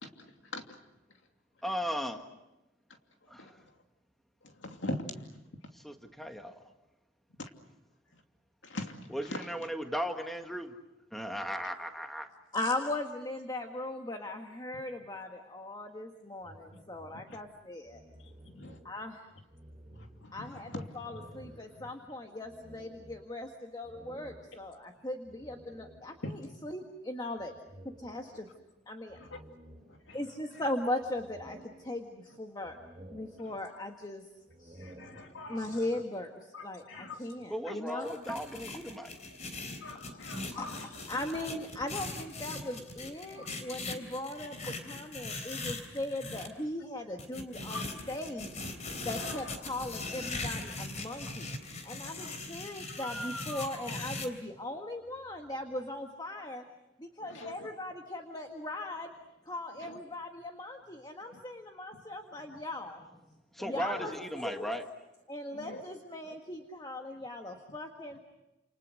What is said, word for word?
Uh, Sister Kyle, was you in there when they were dogging Andrew? I wasn't in that room, but I heard about it all this morning. So, like I said, I I had to fall asleep at some point yesterday to get rest to go to work. So I couldn't be up in the. I can't sleep in all that catastrophe. I mean, it's just so much of it I could take before before I just my head bursts. Like I can't. But what's you wrong know? with dogging the Edomite? I mean, I don't think that was it. When they brought up the comment, it was said that he had a dude on stage that kept calling everybody a monkey. And I've experienced that before, and I was the only one that was on fire because everybody kept letting Rod call everybody a monkey. And I'm saying to myself, like, y'all. So y'all Rod is an Edomite, right? And let this man keep calling y'all a fucking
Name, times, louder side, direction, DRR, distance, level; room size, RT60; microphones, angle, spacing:
voice 1, 1.6-2.2 3.3-3.6 5.7-6.6 9.1-10.8 11.1-12.3 37.5-39.1 53.0-53.9 63.3-64.8, equal, ahead, 5 dB, 1.7 m, -37 dB
voice 2, 4.6-5.3 7.4-7.5 8.6-9.0 17.3-17.4 18.5-18.8 19.9-20.9 21.8-21.9 26.2-26.5 29.2-29.4 30.1-30.2 34.8-35.8 36.5-37.2 39.8-40.9 43.3-43.5 47.7-47.8 49.2-49.6 52.0-52.4 52.8-53.0 57.2-57.7 59.8-60.0 62.5-62.6 63.8-64.1 65.5-65.8, left 2 dB, 70° left, 4 dB, 2.7 m, -42 dB
voice 3, 12.5-18.0 18.8-19.2 20.3-27.5 28.0-28.5 28.9-29.2 30.1-32.8 33.1-34.3 34.6-34.9 35.5-38.2 40.1-51.5 51.8-56.6 57.0-59.1 59.5-63.0 63.7-64.8 65.3-68.2, left 1 dB, 20° left, 4 dB, 1.7 m, -39 dB
sound 1, 16.4-19.2 19.5-20.6 21.0-26.4 27.4-28.7 29.1-30.4 30.8-32.3 32.6-33.9 34.4-35.7, right 1 dB, 30° right, 4.7 m, -54 dB
sound 2, 38.0-46.5 47.2-54.3, left 2 dB, 35° left, 3.4 m, -40 dB
29.5 x 28.5 x 6.5 m, 0.96 s
head